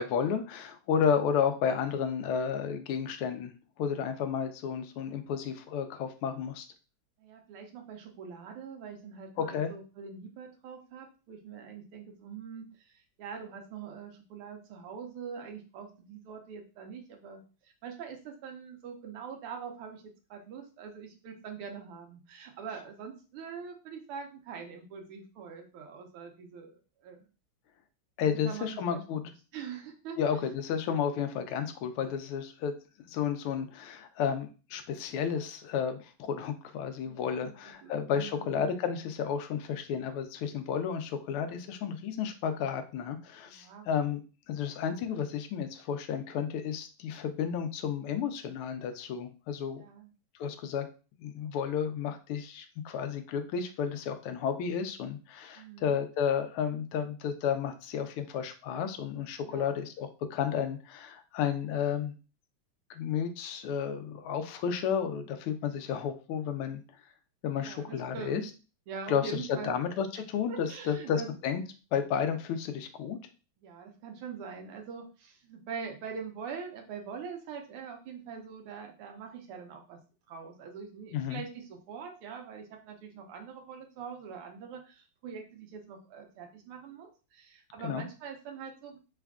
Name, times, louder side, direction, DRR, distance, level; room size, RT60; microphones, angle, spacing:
voice 1, 0.0-3.5 3.8-6.7 9.4-9.7 28.2-29.2 30.2-32.8 33.1-44.2 44.5-49.8 50.4-50.9 51.2-62.1 62.9-66.8 67.4-68.4 69.1-71.6 71.9-73.2 81.1-81.4 87.8-88.0, left 7 dB, 85° left, 8 dB, 1.5 m, -32 dB
voice 2, 7.2-27.3 28.2-30.2 37.0-38.7 43.4-43.9 49.8-50.1 55.6-56.0 59.4-59.8 67.5-68.5 68.9-69.8 70.5-71.3 73.6-80.0 80.3-89.0, right 6 dB, 90° right, 2 dB, 1.6 m, -44 dB
4.2 x 2.3 x 3.5 m, 0.34 s
omnidirectional pair, 2.4 m